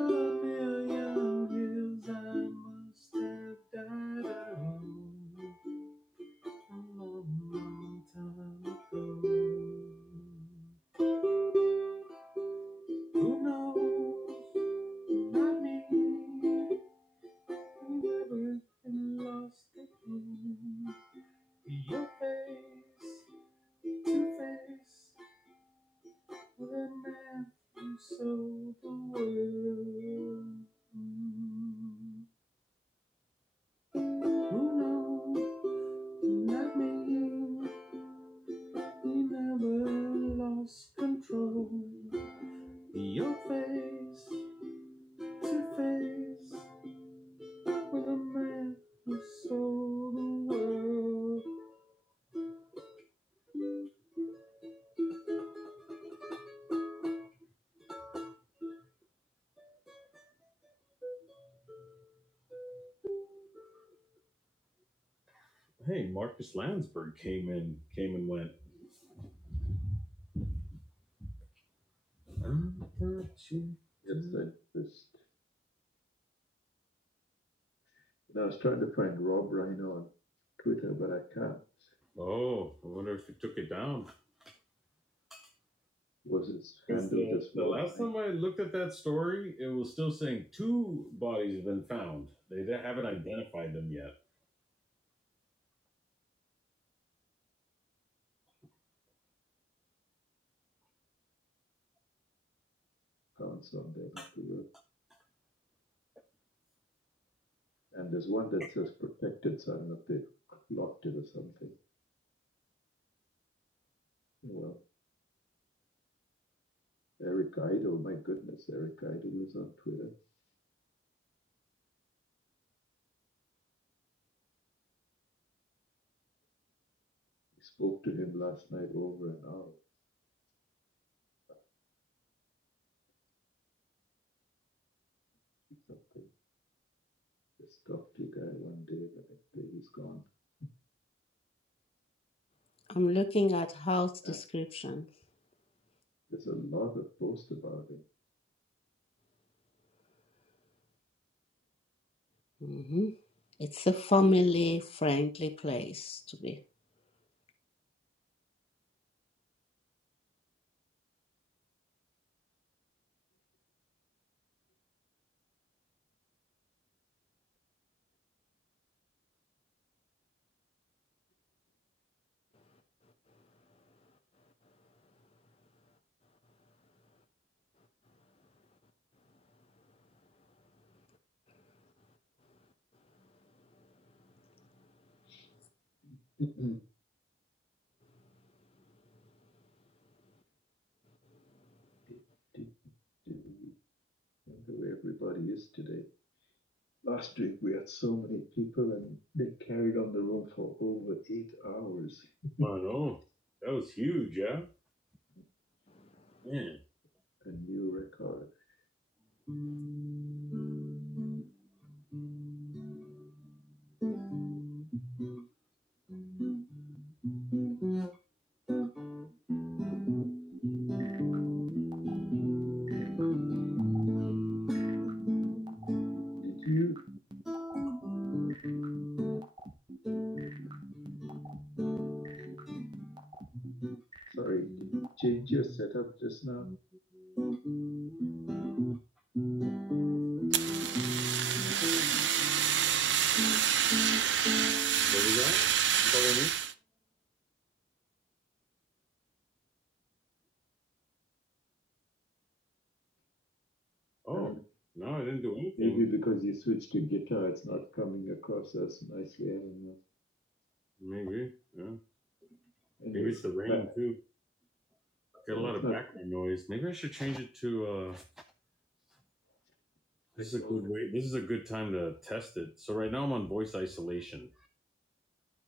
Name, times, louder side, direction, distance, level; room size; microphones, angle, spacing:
voice 1, 0.0-17.0 17.2-21.3 21.7-23.5 23.8-25.6 26.0-27.5 27.8-30.7 30.9-32.3 33.9-52.0 52.3-53.1 53.5-53.9 54.2-57.3 57.8-58.3 58.6-58.8 59.6-60.3 60.6-60.7 61.0-62.2 62.5-64.0 65.3-65.5 65.8-70.1 70.3-70.6 71.2-71.3 72.3-73.8 74.1-74.4 82.2-84.6 85.3-85.5 86.9-94.2 104.2-104.3 202.6-203.2 203.6-204.7 206.4-206.8 209.5-211.5 211.9-215.5 216.1-218.2 218.7-226.9 227.4-229.5 230.0-234.0 234.7-235.1 235.5-235.8 236.6-236.8 237.1-239.0 239.3-246.5 254.2-254.5 255.0-256.0 261.0-262.0 263.1-264.1 265.3-268.2 270.4-274.7, equal, ahead, 0.4 m, -36 dB
voice 2, 74.1-75.0 78.3-80.1 80.6-81.6 86.2-88.1 103.4-104.6 107.9-108.9 109.2-110.2 110.7-111.7 114.4-114.8 117.2-120.1 127.6-129.7 136.1-136.3 137.9-139.2 139.5-140.2 144.2-144.3 146.3-148.0 185.3-185.5 186.0-186.8 192.1-192.2 192.5-192.7 193.3-193.7 194.5-196.0 197.0-202.3 202.6-202.7 207.4-208.5 226.4-227.0 228.4-228.5 234.4-234.9 235.2-236.7 254.3-254.6 255.8-260.0 263.0-263.3 263.7-263.9 265.5-266.0 270.4-270.8, equal, 70° left, 1.8 m, -35 dB
voice 3, 142.9-145.1 152.6-153.1 153.6-156.6, left 2 dB, 30° left, 0.9 m, -29 dB
sound 1, 220.5-235.4, right 2 dB, 25° right, 0.8 m, -47 dB
Fire, 240.5-246.7, right 9 dB, 85° right, 0.6 m, -28 dB
11.0 x 4.6 x 3.6 m
head